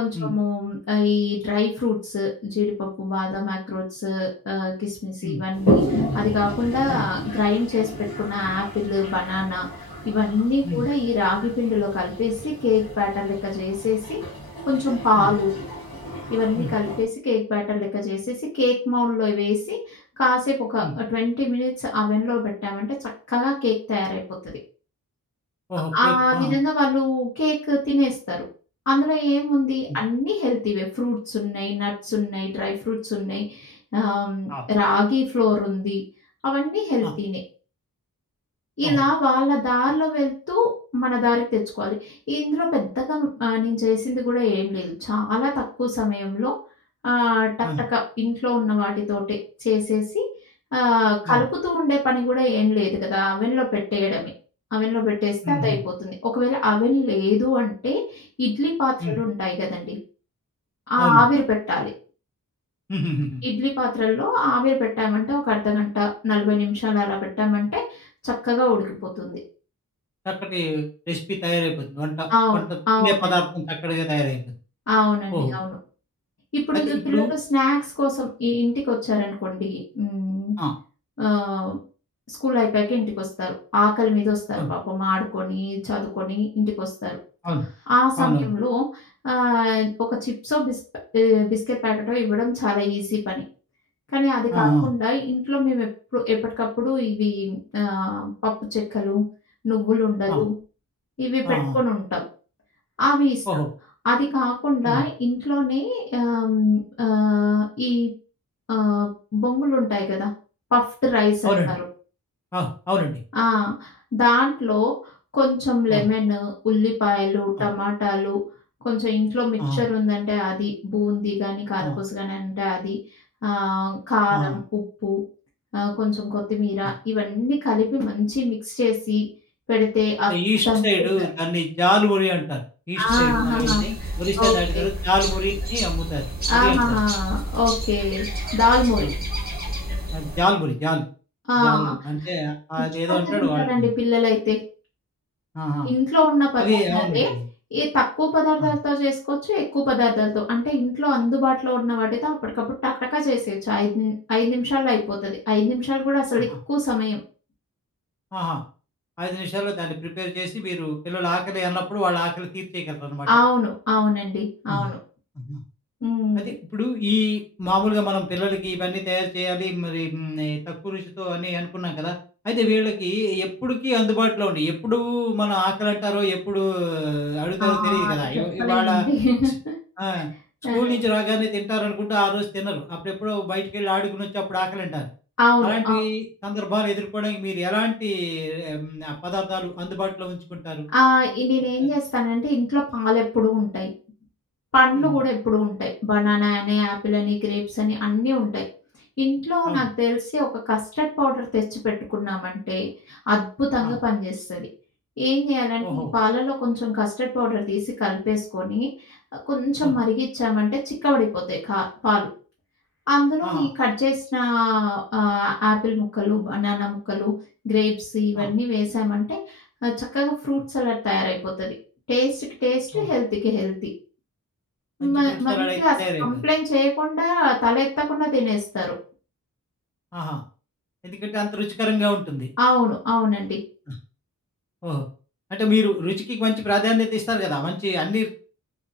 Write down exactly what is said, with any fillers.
హ్మ్. కొంచెము ఆహ్, ఈ డ్రై ఫ్రూట్స్ జీడిపప్పు, బాదం, అక్రోట్స్, ఆహ్, కిస్మిస్ హ్మ్. ఇవన్నీ. అది కాకుండా గ్రైండ్ చేసి పెట్టుకున్న యాపిల్, బనానా ఇవన్నీ హ్మ్. కూడా ఈ రాగి పిండిలో కలిపేసి కేక్ బ్యాటర్ లెక్క చేసేసి, కొంచెం హ్మ్. పాలు ఇవన్నీ హ్మ్. కలిపేసి కేక్ బ్యాటర్ లెక్క చేసేసి, కేక్ మౌల్డ్‌లో వేసి కాసేపు ఒక హ్మ్. ట్వంటీ మినిట్స్ అవెన్‌లో పెట్టామంటే చక్కగా కేక్ తయారైపోతది. ఓహో! ఆ కేక్ ఆ! విధంగా వాళ్ళు కేక్ తినేస్తారు. అందులో ఏముంది హ్మ్. అన్నీ హెల్తీవే. ఫ్రూట్స్ ఉన్నాయి, నట్స్ ఉన్నాయి, డ్రై ఫ్రూట్స్ ఉన్నాయి. ఆహ్, ఆ! రాగి ఫ్లోర్ ఉంది. అవన్నీ ఆ! హెల్తీనే. ఓహో! ఇలా వాళ్ళ దారిలో వెళ్తూ మన దారికి తెచ్చుకోవాలి. ఇందులో పెద్దగా ఆహ్, నేను చేసింది కూడా ఏం లేదు. చాలా తక్కువ సమయంలో ఆహ్, టక ఆ! టక ఇంట్లో ఉన్న వాటితోటే చేసేసి ఆహ్, హ్మ్. కలుపుతూ ఉండే పని కూడా ఏం లేదు కదా! అవెన్‌లో పెట్టేయడమే. అవెన్‌లో పెట్టేస్తే హుహు. అదయిపోతుంది. ఒకవేళ అవెన్ లేదు అంటే ఇడ్లీ హ్మ్. పాత్రలుంటాయి గదండీ! ఆ అవును. ఆవిరి పెట్టాలి. హుహుహుహు. ఇడ్లీ పాత్రల్లో ఆవిరి పెట్టామంటే ఒక అర్ధగంట, నలభై నిమిషాలు అలా పెట్టామంటే చక్కగా ఉడికిపోతుంది. చక్కటి రెసిపీ తయారైపోతుంది. వంట అవును. వంట తినే అవునండి. పదార్థం చక్కటిగా తయారైపోతుంది. అవునండి. ఓహో! అవును. ఇప్పుడు అయితే ఇప్పుడు పిల్లలు స్నాక్స్ కోసం ఈ ఇంటికొచ్చారనుకోండి. హ్మ్. ఆ! ఆహ్, స్కూల్ అయిపోయాక ఇంటికొస్తారు. ఆకలి మీదొస్తారు అవును. పాపం ఆడుకొని, చదువుకొని ఇంటికొస్తారు. అవును. ఆ అవునవును. సమయంలో ఆహ్, ఒక చిప్సో, బిస్ ఆహ్, బిస్కెట్ ప్యాకెటో ఇవ్వడం చాలా ఈజీ పని. కానీ అది ఆ! ఆ! కాకుండా ఇంట్లో మేమెప్పుడు ఎప్పటికప్పుడు ఇవి ఆహ్, పప్పు చెక్కలు, ఆ! నువ్వులుండలు ఇవి ఆ! ఆ! పెట్టుకొనుంటాం. అవి ఇస్తాం. ఓహో! అది కాకుండా హ్మ్. ఇంట్లోనే ఆహ్, ఆహ్, ఈ ఆహ్, బొంగులుంటాయి గదా! పఫ్డ్ రైస్ అవునండి. అంటారు. ఆ! అవునండి. ఆ! దాంట్లో కొంచెం ఆ! లెమన్, ఉల్లిపాయలు, ఆ! టమాటాలు, కొంచెం ఇంట్లో ఆహా! మిక్స్చర్ ఉందంటే అది, బూందీ గాని, ఆ! కారపూస గాని అంటే అది, ఆహ్, ఆహా! కారం, ఉప్పు, ఆహ్, కొంచెం కొత్తిమీర ఆ! ఇవన్నీ కలిపి మంచి మిక్స్ చేసి పెడితే అంటే ఈస్ట్ సైడు అద్భుతంగుంటది. దాన్ని జాల్మురి అంటారు. ఈస్ట్ సైడ్ ఆహాహా! మనమైతే ఒరిస్సా ఓకే. దాటిన జాల్మురి అని అమ్ముతారు. మురి అంటారు. ఆహాహా! ఓకే. ఆ! దాల్మూరి. ఆ! జాల్మురి జాల్. ఆ! జాల్ అంటే అదేదో ఇష్టంగా అంటాడు వాళ్ళు. తింటారండి పిల్లలైతే. ఆహా! ఇంట్లో ఉన్న అవి పదార్థాలే అవునండి. ఈ తక్కువ ఆ! పదార్థాలతో చేసుకోవచ్చు, ఎక్కువ పదార్థాలతో. అంటే ఇంట్లో అందుబాటులో ఉన్న వాటితో అప్పటికప్పుడు టకటకా చేసేయొచ్చు. ఐదు ని ఐదు నిమిషాల్లో అయిపోతది. ఐదు నిమిషాలు కూడా అసలు ఆహా! ఎక్కువ సమయం. ఆహా! ఐదు నిమిషాల్లో దాన్ని ప్రిపేర్ చేసి మీరు పిల్లలు ఆకలి అన్నప్పుడు వాళ్ళ ఆకలి తీర్చేయగలరనమాట. అవును. అవునండి. ఆహా! అవును. ఆహా! అయితే హ్మ్. ఇప్పుడు ఈ మామూలుగా మనం పిల్లలకి ఇవన్నీ తయారు చేయాలి. మరి హ్మ్, ఈ తక్కువ రుచితో అని అనుకున్నాం కదా! అయితే వీళ్ళకి ఎప్పుడుకి అందుబాటులో ఉండి, ఎప్పుడు మన ఆకలంటారో, ఎప్పుడు ఆ! అడుగుతారో తెలీదు కదా! అది ఇవ ఇవాళ చెప్పలేమండి. స్ ఆ! ఆ! స్కూలు నుంచి రాగానే తింటారనుకుంటే ఆ రోజు తినరు. అప్పుడెప్పుడో బయటికెళ్ళి ఆడుకొనొచ్చి అప్పుడు ఆకలంటారు. అవును. అలాంటి అవును. సందర్భాలు ఎదుర్కోవడానికి మీరు ఎలాంటి హ్మ్, పదార్థాలు అందుబాటులో ఉంచుకుంటారు? ఆ! ఈ నేనేం చెప్తారా? చేస్తానంటే ఇంట్లో పాలెప్పుడూ ఉంటాయి. పండ్లు హుహు. గూడా ఎప్పుడూ ఉంటాయి. బనానా అని, యాపిల్ అని, గ్రేప్స్ అని అన్నీ ఉంటాయి. ఇంట్లో అవును. నాకు తెలిసి ఒక కస్టర్డ్ పౌడర్ తెచ్చి పెట్టుకున్నామంటే ఆ! అద్భుతంగా పనిజేస్తది. ఏం జేయాలంటే ఈ ఓహో! పాలల్లో కొంచెం కస్టర్డ్ పౌడర్ తీసి కలిపేసుకొని ఆహ్, కొంచెం అవును. మరిగిచ్చామంటే చిక్కబడిపోతాయి కా పాలు. అందులో ఆహా! ఈ కట్ చేసిన ఆహ్, యాపిల్ ముక్కలు, బనానా ముక్కలు, గ్రేప్స్ ఆ! ఇవన్నీ వేసామంటే ఆహ్, చక్కగా హ్మ్. Fruit salad తయారైపోతది. టేస్ట్‌కి టేస్ట్, ఓహ్! హెల్త్‌కి హెల్తీ. మ మంచి ఫ్రూట్ సలాడ్ అయితే మంచిగా అసలు తయారైపోయింది. కంప్లెయింట్ చేయకుండా తలెత్తకుండా తినేస్తారు. ఆహా! ఎందుకంటే అంత రుచికరంగా ఉంటుంది. అవును. అవునండి. ఆ! ఓహో! అంటే మీరు రుచికి మంచి ప్రాధాన్యత ఇస్తారు గదా! మంచి అన్ని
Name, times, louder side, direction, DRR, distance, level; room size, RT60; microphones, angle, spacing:
voice 1, 0.0-7.9 8.2-9.7 10.1-14.2 14.7-15.5 16.3-22.9 23.3-24.2 25.9-28.4 28.9-36.0 36.4-37.4 38.8-46.5 47.0-47.5 47.9-49.4 49.6-50.2 50.7-54.3 54.7-60.0 60.9-61.9 63.4-69.4 72.3-73.3 74.9-75.7 76.5-80.6 81.2-81.8 82.3-87.2 87.9-90.8 91.1-93.4 94.1-99.2 99.6-100.5 101.2-102.2 103.0-103.4 104.0-108.1 108.7-110.3 110.7-111.8 113.3-114.9 115.3-118.4 118.8-123.0 123.4-125.2 125.7-129.3 129.7-130.3 130.6-131.3 133.0-133.8 134.4-134.9 136.5-138.3 138.5-139.1 141.5-142.0 142.2-142.3 143.1-144.6 145.8-147.3 147.7-157.2 163.3-165.0 166.0-166.5 177.6-179.7 180.6-181.0 185.4-186.0 190.9-193.9 194.7-198.6 199.2-204.7 205.2-209.2 209.5-212.3 213.1-217.3 217.6-221.7 222.1-223.7 225.0-228.9 232.6-233.6, left 3 dB, 45° left, -3 dB, 0.7 m, -22 dB
Toilet flush, 5.5-17.0, equal, 85° left, 0.7 m, -30 dB
voice 2, 25.7-26.6 29.9-30.0 34.5-34.6 37.0-37.1 38.8-39.0 47.6-47.8 51.3-51.4 55.4-55.8 59.0-59.2 61.0-61.2 62.9-63.4 70.2-72.3 72.5-72.6 73.0-74.4 75.3-75.5 76.7-77.3 80.6-80.7 84.6-84.7 87.4-87.6 88.2-88.5 94.5-94.9 100.3-100.4 101.4-101.8 103.5-103.7 104.8-105.0 111.4-111.7 112.5-113.2 115.9-116.0 119.6-119.8 121.8-122.0 124.3-124.5 130.3-132.6 132.9-136.3 136.5-137.0 139.0-139.1 140.1-141.1 141.6-143.9 145.5-145.9 146.6-147.4 148.6-148.7 158.3-158.6 159.2-163.3 164.7-164.9 165.5-165.6 166.4-166.5 166.7-172.2 172.4-179.1 180.0-180.3 180.7-185.1 185.6-190.9 191.8-191.9 195.0-195.1 199.7-199.8 203.8-203.9 205.8-206.1 209.8-209.9 213.4-213.7 218.4-218.5 222.9-223.1 225.0-226.3 230.1-230.4 231.0-232.5 234.8-235.0 235.5-238.3, left 2 dB, 10° left, 1 dB, 0.6 m, -25 dB
sound 1, 133.1-140.4, right 1 dB, 25° right, 0.7 m, -28 dB
2.5 x 2.1 x 2.5 m, 0.36 s
wide cardioid pair, 60°, 35 cm